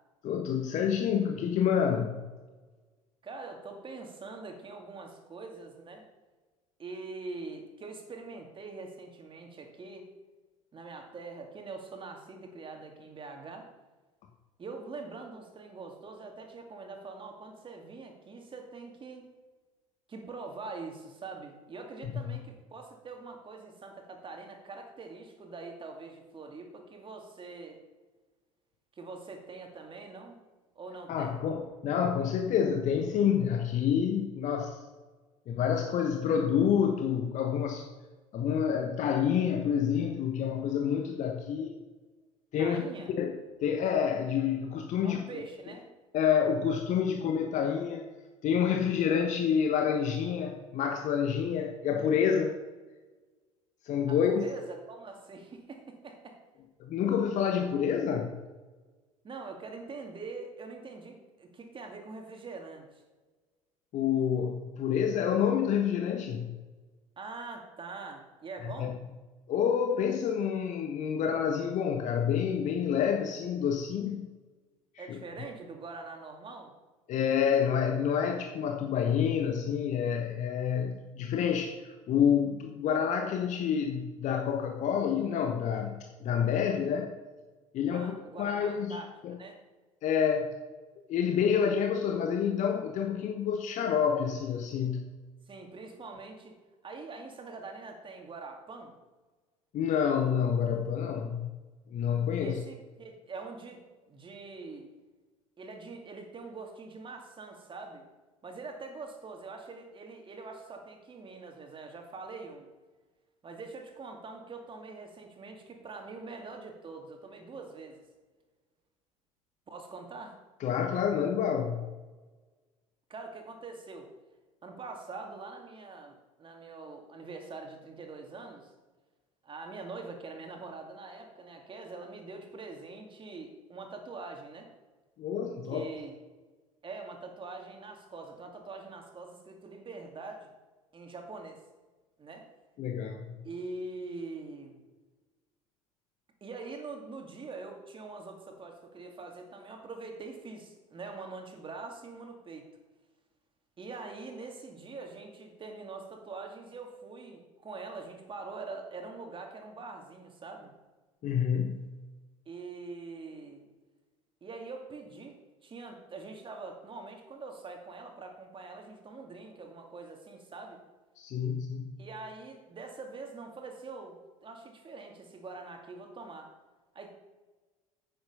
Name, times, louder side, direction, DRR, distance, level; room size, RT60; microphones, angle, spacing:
voice 1, 0.2-2.2 31.1-34.8 35.5-37.9 38.3-41.8 42.5-42.8 43.1-45.2 46.1-48.0 48.4-52.6 53.8-54.4 56.8-58.4 63.9-66.6 68.8-68.9 69.5-74.3 74.9-75.2 77.1-87.1 87.7-89.0 89.2-89.4 90.0-90.6 91.1-95.1 99.7-101.5 101.9-102.6 120.6-121.9 135.2-135.9 142.8-143.3 161.2-161.9 171.2-171.9, left 8 dB, 45° left, 4 dB, 1.1 m, -28 dB
voice 2, 3.2-6.1 6.8-10.1 10.7-13.7 14.6-19.3 20.1-27.8 28.9-30.4 30.8-31.4 42.6-43.1 45.0-45.9 54.1-56.4 59.2-62.9 67.2-69.0 75.0-76.7 87.9-89.6 95.5-96.6 96.8-98.9 102.4-103.8 104.1-104.9 105.6-108.1 108.4-112.7 113.4-118.0 119.7-120.4 123.1-124.1 124.6-128.7 129.4-134.7 135.7-136.1 136.8-140.5 140.9-141.6 142.2-142.5 143.4-144.8 146.4-152.7 153.8-160.7 162.5-163.7 164.4-170.8 172.0-174.2 174.4-176.5 176.9-177.1, right 3 dB, 30° right, 3 dB, 2.4 m, -44 dB
10.0 x 9.0 x 5.5 m, 1.3 s
figure-of-eight pair, 65°, 18 cm